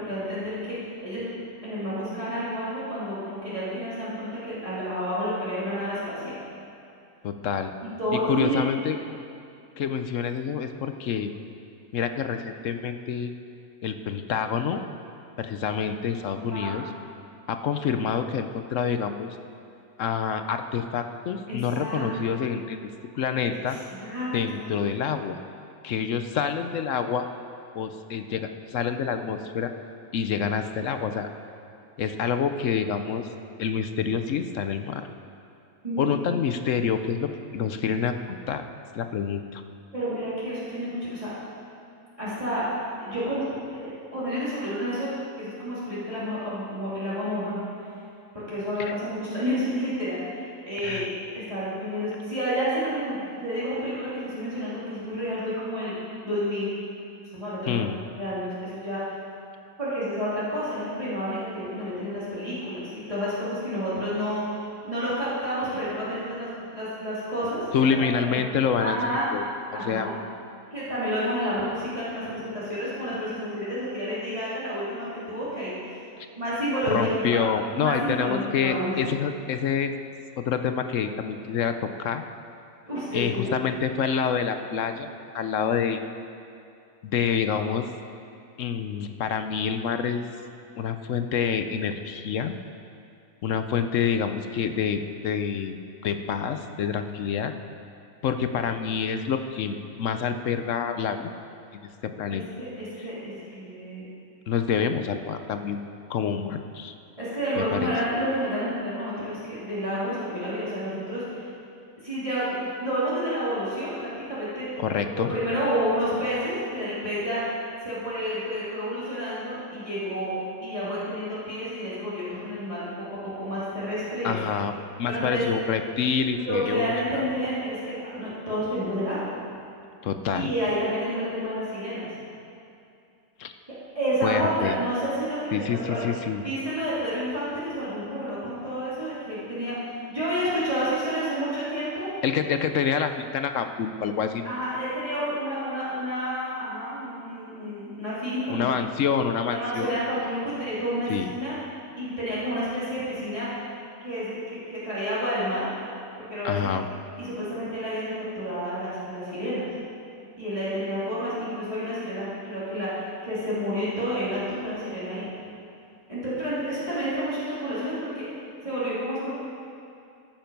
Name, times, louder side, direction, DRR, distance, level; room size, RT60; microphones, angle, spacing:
voice 1, 0.0-1.3 1.6-6.3 8.0-8.7 16.3-16.7 21.5-22.3 23.4-24.3 24.5-24.7 35.8-36.0 39.9-41.3 42.2-42.6 43.0-45.1 45.4-47.6 48.3-51.1 51.3-55.9 56.2-56.7 57.3-57.8 58.2-59.1 59.8-68.0 68.3-68.4 68.8-69.2 69.7-70.1 70.7-76.0 76.3-77.4 77.8-79.1 82.9-83.5 102.3-104.1 107.2-111.5 112.0-114.7 115.3-124.6 125.1-125.4 126.4-129.4 130.3-132.1 133.9-136.1 136.4-142.1 144.4-148.7 149.5-151.6 151.9-153.5 154.0-155.7 156.2-156.7 157.2-159.7 160.4-165.3 166.1-168.3 168.6-169.4, equal, 20° right, -11 dB, 3.1 m, -30 dB
voice 2, 7.2-7.7 8.3-9.0 9.8-11.3 11.9-13.3 13.8-14.8 15.4-16.8 17.5-19.3 20.0-22.9 23.2-23.8 24.3-25.4 25.8-27.3 27.7-29.7 30.1-31.3 32.0-33.3 33.6-35.1 36.0-38.6 38.9-39.6 48.8-48.9 50.8-51.1 57.7-58.0 67.7-69.4 69.8-70.1 76.9-79.9 80.4-82.2 83.1-85.1 85.3-86.0 87.0-87.9 88.6-90.2 90.8-92.6 93.4-95.8 96.0-97.5 98.2-101.3 101.7-102.4 104.5-105.8 106.1-106.9 107.6-107.9 114.8-115.3 124.2-124.7 125.0-127.2 130.0-130.5 133.4-133.5 134.2-134.8 135.5-136.4 142.2-144.5 148.5-149.9 151.1-151.3 156.4-156.8, left 7 dB, 65° left, 8 dB, 0.9 m, -27 dB
13.5 x 9.0 x 5.3 m, 2.5 s
omnidirectional pair, 1.5 m